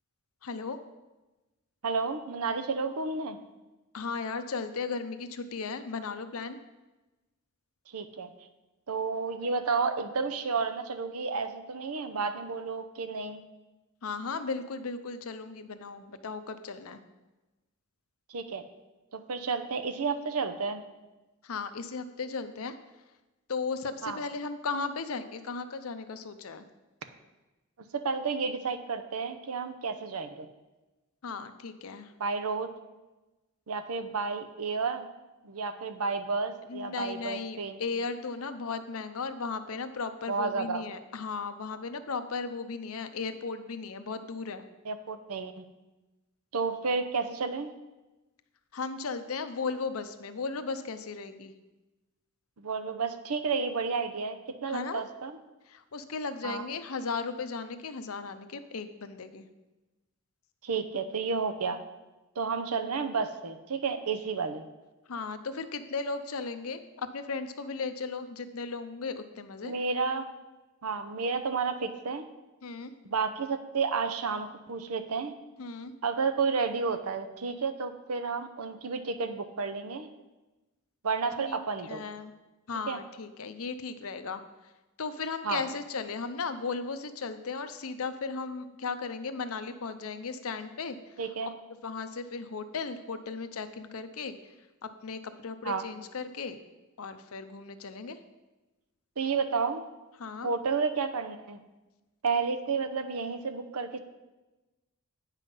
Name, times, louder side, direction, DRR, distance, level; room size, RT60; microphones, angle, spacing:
voice 1, 0.4-0.8 3.9-6.6 14.0-17.0 21.4-22.8 23.5-26.7 31.2-32.1 36.7-44.6 48.7-51.5 54.7-55.0 55.7-59.5 65.1-69.7 72.6-72.9 75.6-75.9 81.4-82.3 82.7-84.4 85.0-91.2 91.5-91.6 91.8-94.3 94.8-96.6 97.0-98.2 100.2-100.5, left 4 dB, 70° left, 10 dB, 0.7 m, -36 dB
voice 2, 1.8-3.4 7.9-8.3 8.9-13.4 18.3-18.6 19.1-20.8 24.0-24.2 27.9-30.5 32.2-32.7 33.7-35.1 35.4-37.8 40.3-40.8 44.8-45.6 46.5-47.7 52.6-55.3 56.4-56.6 60.6-61.8 62.4-64.6 69.6-70.3 70.8-72.3 73.0-75.3 76.0-80.1 81.0-82.0 82.9-83.0 85.4-85.6 91.2-91.5 95.6-95.8 99.2-99.8 100.4-101.6 102.2-104.0, right 4 dB, 85° right, 8 dB, 0.7 m, -31 dB
9.2 x 5.7 x 5.4 m, 1.1 s
head